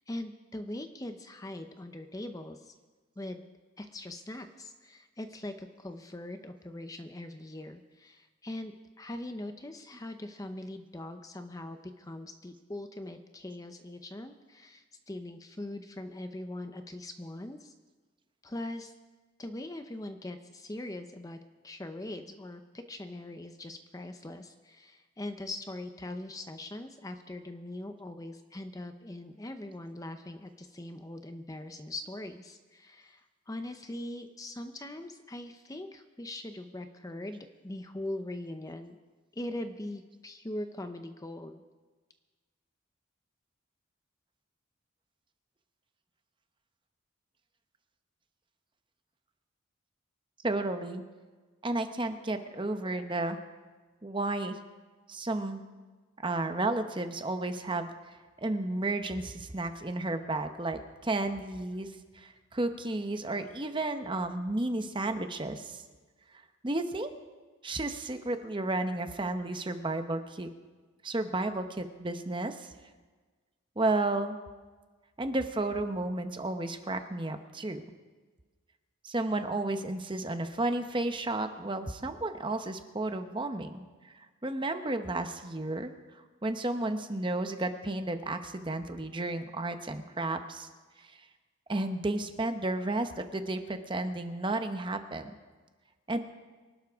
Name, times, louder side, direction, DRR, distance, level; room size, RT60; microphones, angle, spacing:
voice 1, 0.1-2.7 3.2-3.4 3.8-17.7 18.4-18.9 19.4-21.4 21.6-39.0 39.3-41.6, left 1 dB, 15° left, 7 dB, 0.6 m, -41 dB
voice 2, 50.4-51.0 51.6-53.4 54.0-54.6 55.1-55.6 56.2-57.9 58.4-61.9 62.1-65.8 66.6-67.1 67.6-70.5 71.0-72.7 73.8-74.4 75.2-77.8 79.0-85.9 86.4-90.7 91.0-91.1 91.7-95.3 96.1-96.2, right 2 dB, 25° right, 8 dB, 0.8 m, -32 dB
24.5 x 12.0 x 3.6 m, 1.3 s
head